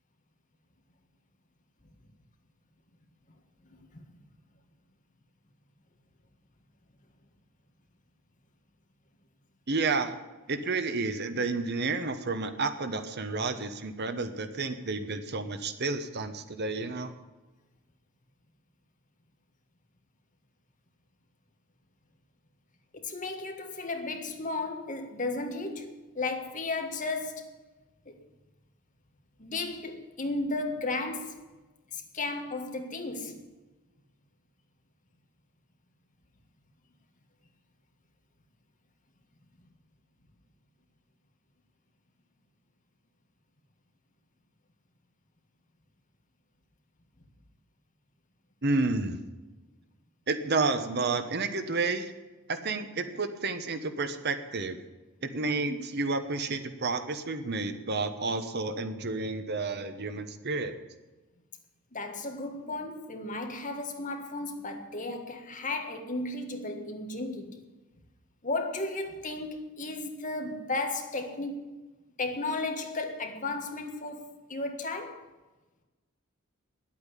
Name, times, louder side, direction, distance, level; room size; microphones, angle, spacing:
voice 1, 3.7-4.0 22.9-27.6 28.0-28.1 29.4-31.5 31.9-33.5 61.9-67.7 68.4-71.7 72.2-75.2, left 2 dB, 35° left, 1.6 m, -34 dB
voice 2, 9.7-10.2 10.5-17.1 48.6-49.2 50.3-52.1 52.5-54.8 55.2-60.8, right 3 dB, 50° right, 1.0 m, -30 dB
10.5 x 8.6 x 9.9 m
head